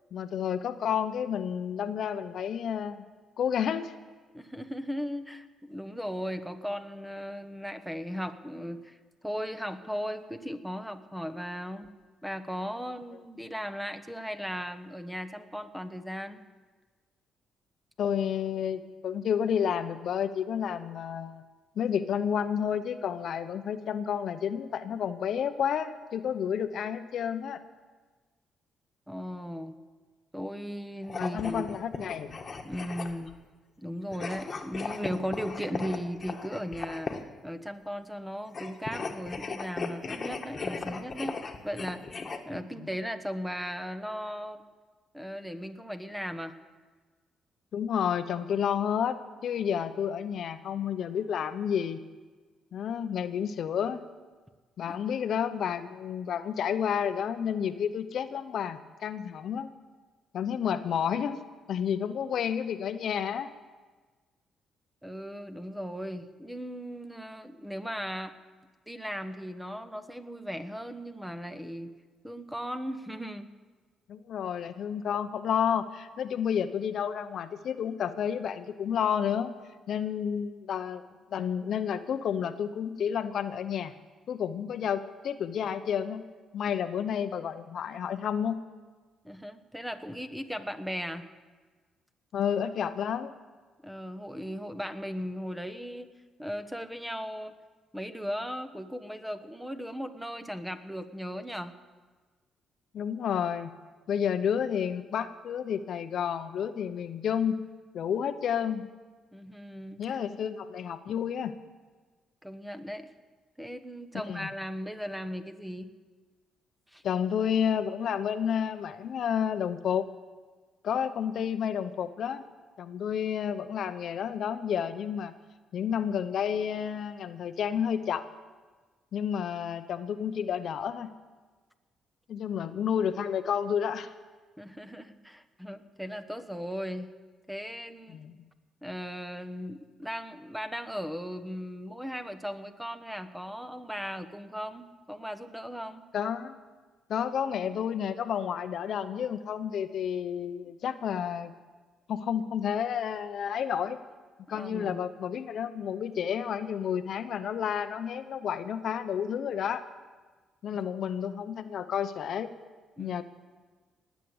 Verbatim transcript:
Mà từ hồi có con cái mình đâm ra mình phải, a, cố gắng. Đúng rồi, có con, ơ, lại phải học, ừ, thôi học thôi, cứ chịu khó học hỏi vào. Bà có đi làm lại chưa hay là ở nhà chăm con toàn thời gian? Tôi vẫn chưa có đi làm được bà ơi, chỉ có làm, à, mấy việc lanh quanh thôi chứ còn lại vẫn phải chăm con là chính, tại nó còn bé quá, chưa có gửi được ai hết trơn á. Ồ, tôi Bà thì chăm con là hết ngày. ừm, đúng rồi đấy. Nhưng nếu có điều kiện thì thì cứ ở nhà ờ, chăm con cho nó cứng cáp rồi hẵng đi làm là tốt nhất đấy, là sớm nhất đấy. Vậy là ờ, kinh tế là chồng bà lo ờ, để mình không phải đi làm à? Đúng rồi, chồng tôi lo hết, chứ giờ tôi ở nhà không bao giờ biết làm cái gì. Đó, ngày bỉm sữa, bà không biết rồi đó, bà bà cũng trải qua rồi đó, nên nhiều khi tôi stress lắm bà, căng thẳng lắm, cảm thấy mệt mỏi lắm, tại vì không có quen cái việc ở nhà á. Ừ, đúng rồi. Nhưng ờ, nếu mà đi làm thì nó nó sẽ vui vẻ hơn nhưng mà lại thương con. Đúng rồi, lại thương con không lo. Nói chung bây giờ tôi đi đâu ra ngoài tí xíu tôi uống cà phê với bạn tôi cũng lo nữa, nên đà, đành nên là cuối cùng là tôi cũng chỉ loanh quanh ở nhà, cuối cùng không có giao tiếp được với ai hết trơn á. May là bữa nay bà gọi điện thoại hỏi thăm á. Thế là cũng ít ít gặp bạn bè à? Ừ, ít gặp lắm. Ờ, hội hội bạn mình hồi đấy ờ, chơi với nhau mấy đứa cuối cùng bây giờ cũng mỗi đứa một nơi chẳng gặp được nhớ nhở. Đúng rồi, bây giờ đứa thì Bắc, đứa thì Sài Gòn, đứa thì miền Trung, rủ hết trơn. Ừm, Nhớ hồi xưa học đại học vui á. công nhận đấy. Thế chồng bà Ừ. làm bây giờ làm về cái gì? Chồng tôi ờ, vẫn làm bên ờ, mảng ờ, đồng phục, có cái công ty may đồng phục đó. Chồng tôi ờ, vẫn làm nghề đó đó giờ, nhưng mà những năm gần đây ờ, ngành thời trang nó hơi chậm, nhưng mà chồng tôi cũng chỉ đỡ đỡ thôi, nói chung là cũng nuôi được hai mẹ con tôi đó. Thế là tốt rồi. Thế Ừ. ờ, đang bà đang ở mỗi hai vợ chồng với con thôi à? Có ông bà ở cùng không? Có ông bà giúp đỡ không? có có có mẹ tôi nè, có bà ngoại đỡ đần, chứ còn không thì thì chắc là không không không thể ờ, ấy nổi. Coi Ờ, như là bà, bà biết rồi đó, một đứa trẻ khoảng chừng mười tháng là nó la nó hét nó quậy nó phá đủ thứ rồi đó, nên là một mình tôi không thể nào coi xuể. ừ. Nhờ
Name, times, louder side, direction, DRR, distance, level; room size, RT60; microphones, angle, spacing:
voice 1, 0.1-3.0 3.4-3.9 18.0-21.4 21.8-27.6 31.2-32.3 42.8-42.9 47.7-52.0 52.7-54.1 54.8-59.7 60.3-61.4 61.7-63.5 74.1-79.5 79.9-81.0 81.3-83.9 84.3-86.2 86.5-88.6 92.3-93.3 102.9-103.7 104.1-107.6 107.9-108.9 110.0-111.5 114.3-114.5 117.0-120.1 120.8-122.4 122.8-125.3 125.7-128.3 129.1-131.1 132.3-134.1 138.1-138.3 146.1-146.6 147.1-151.5 152.1-154.0 154.5-159.8 160.6-162.5 163.0-163.2, left 8 dB, 65° left, 10 dB, 0.8 m, -30 dB
voice 2, 4.3-9.0 9.2-11.9 12.2-16.4 29.1-29.8 30.3-31.7 32.6-33.4 33.8-37.1 37.4-42.1 42.5-44.6 45.1-46.5 54.9-55.0 65.0-68.3 68.9-71.9 72.2-73.5 89.2-91.2 93.8-96.1 96.4-97.5 97.9-101.7 109.3-110.2 112.4-113.1 113.6-115.9 116.9-117.0 134.6-137.1 137.5-138.2 138.8-146.0 154.5-155.0 163.0-163.2, equal, 5° right, 9 dB, 1.1 m, -37 dB
sound 1, 31.0-33.4 34.1-37.4 38.5-42.4, left 4 dB, 35° left, 1.5 m, -37 dB
19.5 x 8.3 x 8.0 m, 1.4 s
cardioid pair, 90°, 0 cm